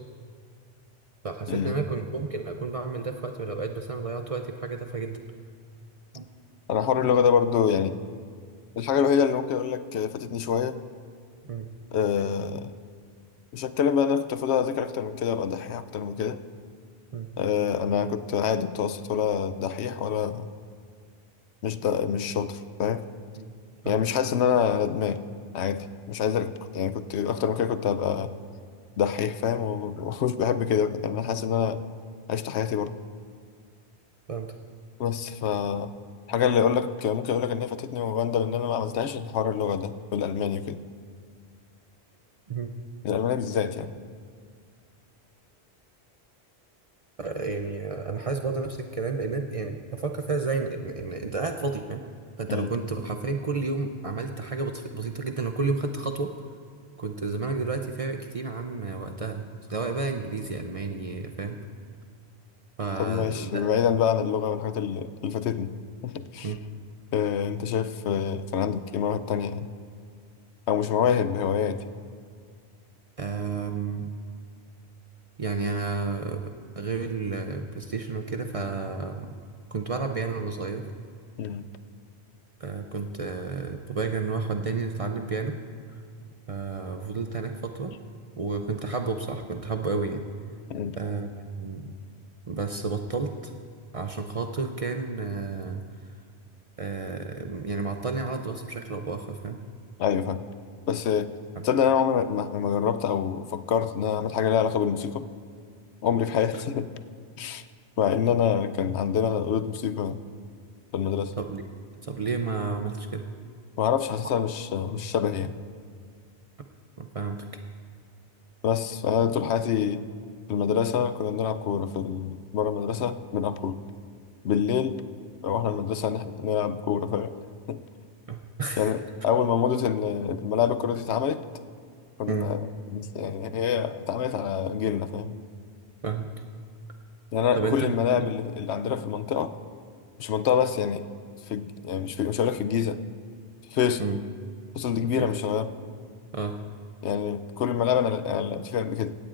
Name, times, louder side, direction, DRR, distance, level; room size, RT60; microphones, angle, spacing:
voice 1, 1.2-5.2 6.1-6.3 7.0-7.1 11.4-11.7 17.1-17.3 23.4-23.5 23.8-24.0 34.3-34.5 42.5-42.7 47.2-52.0 52.4-56.3 57.0-61.6 62.8-63.6 66.4-66.6 73.2-74.1 75.4-79.4 79.7-80.9 82.6-85.6 86.5-88.0 88.4-90.3 91.0-91.9 92.5-93.5 93.9-95.8 96.8-99.6 111.4-111.6 112.0-113.2 117.0-117.5 128.3-128.9 132.3-132.5 136.0-136.3 137.6-138.2 144.0-144.2 145.2-145.3 146.3-146.6, right 4 dB, 45° right, 5 dB, 0.5 m, -31 dB
voice 2, 6.7-8.0 8.8-10.8 11.9-12.7 13.5-16.4 17.4-20.5 21.6-23.0 23.8-25.2 25.5-28.3 29.0-31.8 32.3-32.9 35.0-35.9 36.3-40.8 43.0-43.9 52.5-52.7 63.0-65.7 66.0-66.5 67.1-69.7 70.7-71.8 81.4-81.6 90.7-91.0 100.0-100.4 100.9-101.3 101.6-105.3 106.0-106.9 107.4-107.6 108.0-110.2 110.9-111.3 113.8-115.5 118.6-120.0 120.5-123.8 124.4-125.0 125.4-127.3 127.7-127.8 128.8-131.5 132.2-132.6 132.9-135.3 137.3-139.6 140.2-141.0 141.5-143.0 143.7-144.0 144.7-145.7 147.0-149.1, left 8 dB, 80° left, 11 dB, 0.8 m, -26 dB
17.0 x 16.5 x 2.5 m, 2.1 s
omnidirectional pair, 1.1 m